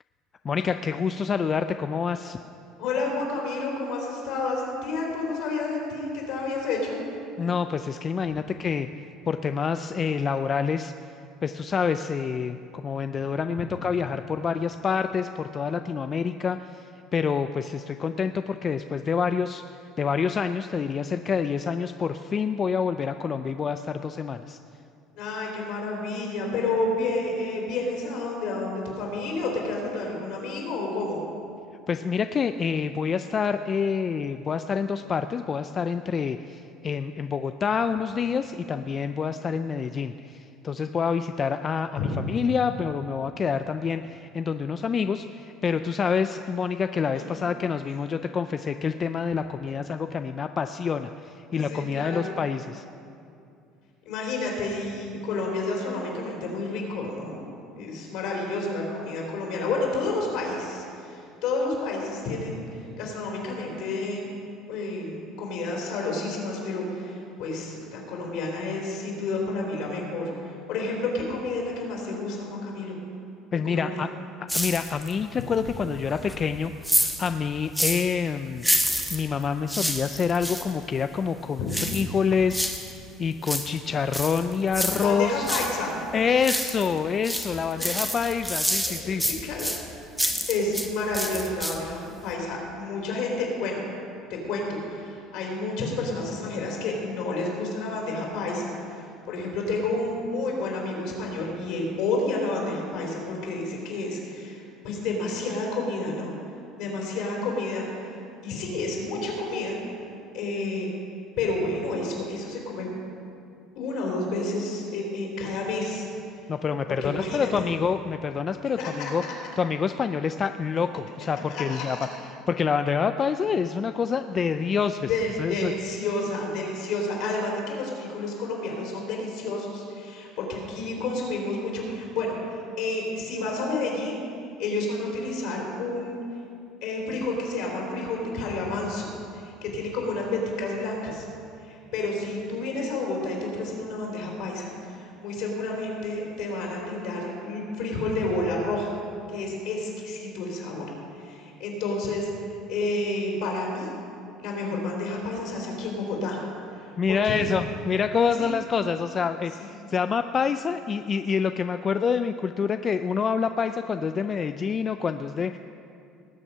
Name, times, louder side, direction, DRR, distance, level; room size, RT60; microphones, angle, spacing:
voice 1, 0.4-2.4 7.4-8.9 9.3-10.9 11.4-19.6 20.0-24.6 31.9-52.8 73.5-74.1 74.5-76.7 77.0-78.7 79.1-82.9 83.2-85.5 86.1-89.2 116.5-119.2 119.6-122.0 122.5-125.1 125.4-125.7 157.0-165.6, left 6 dB, 30° left, 9 dB, 0.4 m, -27 dB
voice 2, 2.8-7.0 25.1-31.2 42.0-42.1 47.1-47.3 47.9-48.0 51.5-52.2 54.0-57.4 57.8-64.3 64.7-73.0 73.7-74.0 81.6-81.7 85.0-86.0 88.9-89.7 90.5-93.8 94.3-106.3 106.8-107.8 108.4-109.8 110.3-110.9 111.4-112.9 113.8-116.0 117.0-117.7 118.8-119.3 121.5-122.1 125.0-134.2 134.6-136.2 136.8-141.2 141.6-148.9 149.3-150.9 151.2-152.3 152.7-153.9 154.4-156.4 156.8-157.7 158.4-158.5, left 2 dB, 70° left, -1 dB, 4.0 m, -30 dB
sound 1, 74.5-75.2 75.6-78.1 78.6-80.7 81.7-82.9 83.3-85.8 86.1-86.9 87.2-90.9 91.1-92.0 92.3-92.4, equal, ahead, 1.1 m, -28 dB
19.5 x 7.3 x 5.6 m, 2.5 s
cardioid pair, 130°, 0 cm